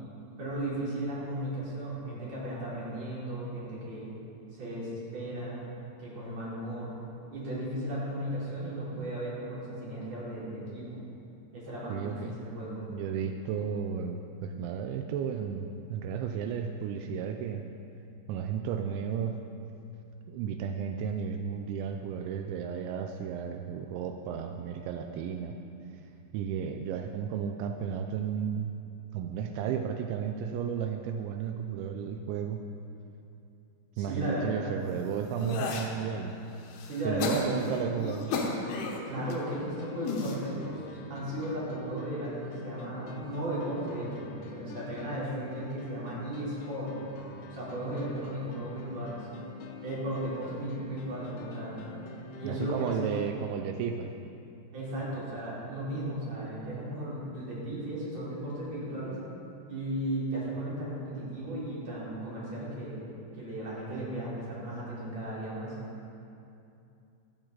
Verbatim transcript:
Pero lo difícil es la comunicación. Gente que apenas está aprendiendo, gente que se desespera, que coge mal humor. Y entonces es difícil la comunicación y no puede haber como esa sinergia de, de equipo. Esa es la parte Sí, más difícil del juego. yo he visto, pues nada, he visto en, en redes sociales publicidad que cuando hacen torneos invitan gente a nivel mundial, jugadores de, allá de Asia, Europa, América Latina, y que yo hacen como un campeonato en un, como un estadio prácticamente solo, la gente jugando en el computador el juego. Sí, la Imagínate, verdad. ese juego es famoso a nivel mundial. Sí, la verdad. Yo nunca lo he jugado. Claro que estos juegos modernos han sido el apogeo de algo que se llama un nuevo deporte, de hecho, que se atreven a definir que se llama eSport, o sea, juegos electrónicos, juegos virtuales, eh, juegos deportes virtuales como tal. Y eso Así es lo que como el hace de, que, como el de FIFA. exacto, o sea, lo mismo, o sea, es como el de FIFA y eso, son deportes virtuales y que hacen juegos tan competitivos y tan comerciales que, que le- a la gente le empieza a prestar más atención cada día más.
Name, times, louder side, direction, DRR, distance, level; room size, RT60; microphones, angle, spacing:
voice 1, 0.4-4.1 4.5-5.6 6.0-6.9 7.3-11.0 11.5-12.8 34.0-34.8 36.8-37.8 39.1-47.0 47.5-49.3 49.8-51.8 52.4-53.2 54.7-59.2 59.7-63.0 63.3-65.7, right 1 dB, 40° right, -8 dB, 4.5 m, -35 dB
voice 2, 11.9-12.3 12.9-17.6 18.3-19.4 20.3-25.6 26.3-28.7 29.1-32.6 34.0-36.3 37.1-38.3 52.4-54.1, right 7 dB, 85° right, 5 dB, 2.9 m, -33 dB
sound 1, 34.8-35.9 36.4-39.3 39.9-40.4 41.2-41.6, left 4 dB, 70° left, 3.0 m, -35 dB
sound 2, 39.1-53.3, left 5 dB, 90° left, 1.9 m, -46 dB
14.0 x 13.5 x 4.0 m, 2.7 s
omnidirectional pair, 5.2 m